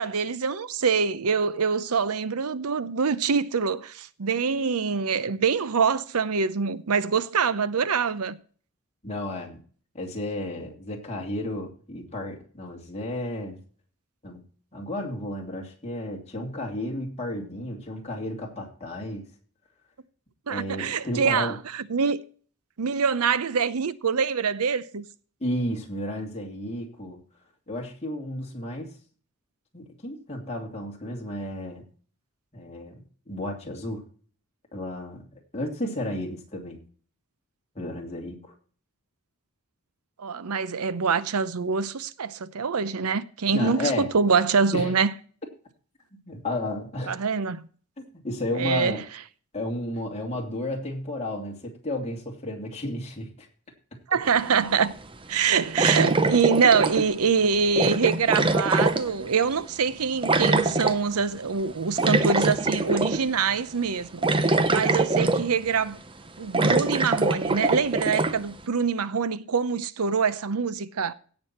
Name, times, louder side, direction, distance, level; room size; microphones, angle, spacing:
voice 1, 0.0-8.4 20.5-22.2 22.8-25.1 40.2-45.1 47.1-47.6 48.6-49.0 54.1-55.0 55.3-64.2 64.7-66.0 66.4-71.1, right 5 dB, 85° right, 0.7 m, -25 dB
voice 2, 9.0-9.6 9.9-13.6 14.2-14.4 14.7-19.2 20.5-21.6 25.4-27.2 27.7-28.9 29.7-31.8 32.5-34.0 34.7-36.8 37.7-38.5 43.5-44.1 44.7-45.0 46.3-47.2 48.0-49.0 49.5-53.5 54.5-54.7, left 1 dB, 30° left, 2.6 m, -33 dB
sound 1, 54.4-54.5 55.8-57.3 57.8-59.5 60.2-61.0 62.0-63.2 63.6-63.7 64.2-65.7 66.1-66.2 66.5-68.4, right 2 dB, 25° right, 0.6 m, -23 dB
17.0 x 6.2 x 4.3 m
head